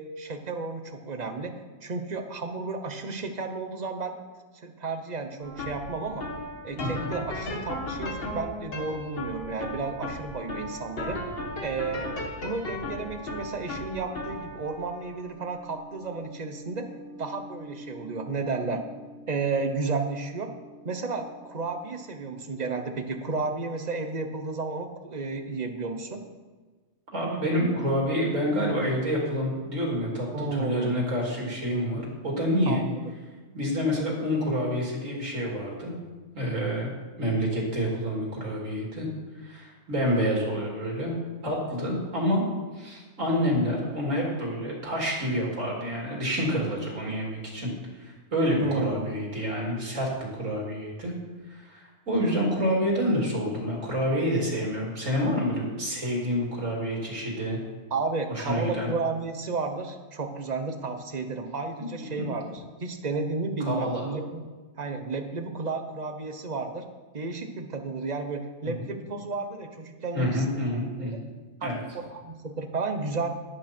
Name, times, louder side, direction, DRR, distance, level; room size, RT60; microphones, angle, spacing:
voice 1, 0.0-1.5 1.8-4.1 4.6-6.3 6.6-11.2 11.6-12.1 12.4-16.9 17.2-18.8 19.3-20.5 20.8-26.2 30.3-30.9 32.7-33.0 48.6-49.1 57.9-64.4 64.8-66.8 67.1-70.4 71.0-71.1 71.6-71.7 72.1-73.3, right 4 dB, 35° right, 6 dB, 1.1 m, -32 dB
sound 1, 5.4-22.6, left 1 dB, 50° left, 1.6 m, -38 dB
voice 2, 6.8-7.1 27.1-32.8 33.5-35.9 36.3-36.9 37.2-39.1 39.3-42.4 42.8-47.7 48.0-51.1 51.5-57.6 58.3-58.9 61.9-62.3 63.6-64.1 68.6-68.9 70.1-71.3 71.6-71.8, equal, 80° right, -3 dB, 3.4 m, -28 dB
11.5 x 11.5 x 4.5 m, 1.4 s
omnidirectional pair, 1.3 m